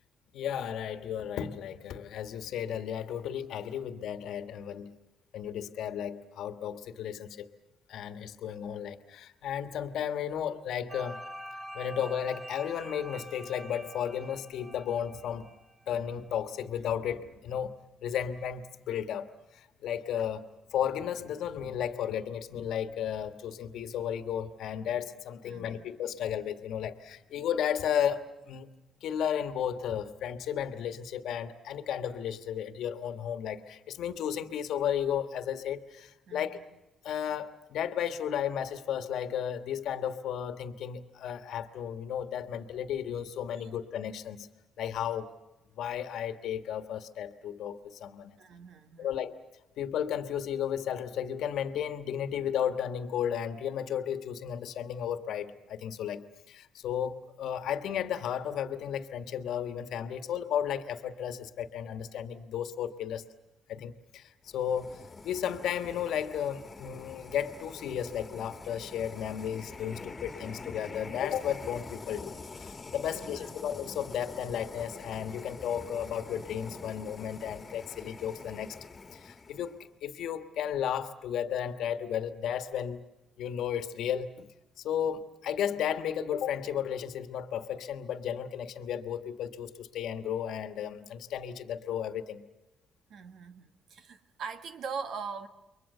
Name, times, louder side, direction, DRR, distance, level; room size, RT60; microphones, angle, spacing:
voice 1, 0.3-5.0 5.3-7.5 7.9-11.2 11.7-15.5 15.9-17.7 18.0-28.7 29.0-36.6 37.0-44.5 44.8-45.3 45.8-48.4 49.0-49.3 49.8-63.2 63.7-78.8 79.1-83.0 83.4-84.5 84.8-92.5, left 9 dB, 80° left, 9 dB, 1.4 m, -34 dB
sound 1, 10.9-16.0, equal, 20° right, 5.1 m, -46 dB
voice 2, 25.4-25.9 36.3-36.6 43.6-43.7 48.4-49.1 73.0-73.6 77.9-78.0 93.1-95.5, right 5 dB, 70° right, 8 dB, 1.8 m, -42 dB
sound 2, 64.5-79.9, left 4 dB, 30° left, 1.6 m, -45 dB
29.0 x 23.0 x 6.7 m, 1.0 s
cardioid pair, 90°, 0 cm